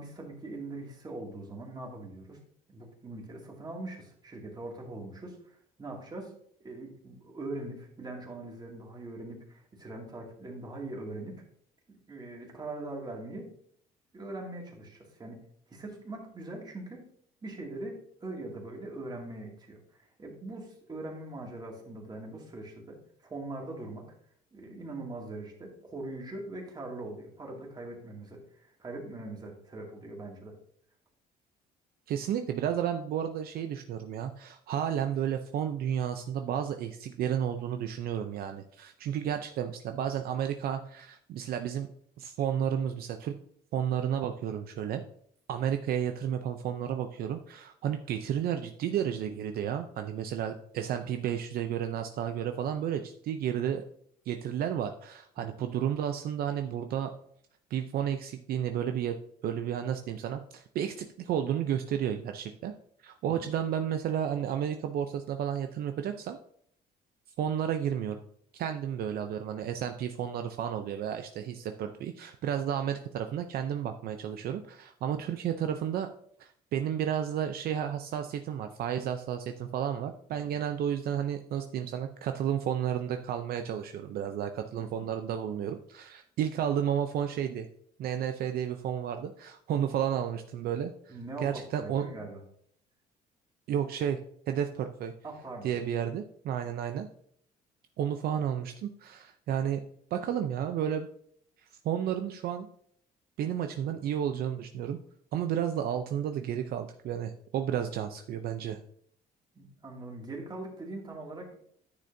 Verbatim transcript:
Biz tabii ki elinde bir hisse olduğu zaman ne yapabiliyoruz? Bunu bir kere satın almışız. Şirkete ortak olmuşuz. Ne yapacağız? Öğrenip, bilanço analizlerini daha iyi öğrenip, trend takiplerini daha iyi öğrenip kararlar vermeyi öğrenmeye çalışacağız. Yani hisse tutmak güzel çünkü bir şeyleri öyle ya da böyle öğrenmeye itiyor. E, bu öğrenme macerasında da, yani bu süreçte de fonlarda durmak e, inanılmaz derecede koruyucu ve karlı oluyor. Para da kaybetmemize, kaybetmememize sebep oluyor bence de. Kesinlikle. Biraz da ben bu arada şeyi düşünüyorum ya. Halen böyle fon dünyasında bazı eksiklerin olduğunu düşünüyorum yani. Çünkü gerçekten mesela bazen Amerika, mesela bizim fonlarımız, mesela Türk fonlarına bakıyorum şöyle. Amerika'ya yatırım yapan fonlara bakıyorum. Hani getiriler ciddi derecede geride ya. Hani mesela S and P beş yüze göre, Nasdaq'a göre falan böyle ciddi geride getiriler var. Hani bu durumda aslında hani burada bir fon eksikliğini, böyle bir böyle bir nasıl diyeyim sana, bir eksiklik olduğunu gösteriyor gerçekten. O açıdan ben mesela hani Amerika borsasına falan yatırım yapacaksam fonlara girmiyorum. Kendim böyle alıyorum. Hani S and P fonları falan oluyor veya işte hisse portföyü. Biraz daha Amerika tarafında kendim bakmaya çalışıyorum. Ama Türkiye tarafında benim biraz da şey hassasiyetim var. Faiz hassasiyetim falan var. Ben genelde o yüzden hani nasıl diyeyim sana, katılım fonlarında kalmaya çalışıyorum. Biraz daha katılım fonlarında bulunuyorum. İlk aldığım ama fon şeydi. N N F diye bir fon vardı. Onu falan almıştım böyle. Ne Gerçekten o yok şey Hedef Portföy Ah, diye bir yerde. Aynen aynen. Onu falan almıştım. Yani bakalım ya, böyle fonların şu an benim açımdan iyi olacağını düşünüyorum. Ama biraz da altında da geri kaldık. Yani o biraz can sıkıyor bence. Anladım. Geri kaldık dediğin tam olarak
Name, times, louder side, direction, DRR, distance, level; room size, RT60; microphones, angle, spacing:
voice 1, 0.0-2.4 2.7-6.3 6.6-11.4 11.9-13.5 14.1-15.4 15.7-17.1 17.4-24.1 24.5-30.6 55.4-55.5 63.2-63.5 84.8-85.1 91.1-92.4 95.2-95.7 109.5-111.5, right 2 dB, 25° right, -1 dB, 2.3 m, -42 dB
voice 2, 32.1-43.3 43.7-45.0 45.5-53.8 54.3-57.1 57.7-59.2 59.4-62.7 63.0-66.4 67.4-68.2 68.5-76.1 76.4-87.7 88.0-91.2 91.4-92.1 93.7-95.1 95.6-97.1 98.0-99.8 100.1-101.1 101.8-102.7 103.4-105.0 105.3-108.8, right 9 dB, 65° right, 7 dB, 0.6 m, -32 dB
9.9 x 6.7 x 2.7 m, 0.64 s
cardioid pair, 110°, 17 cm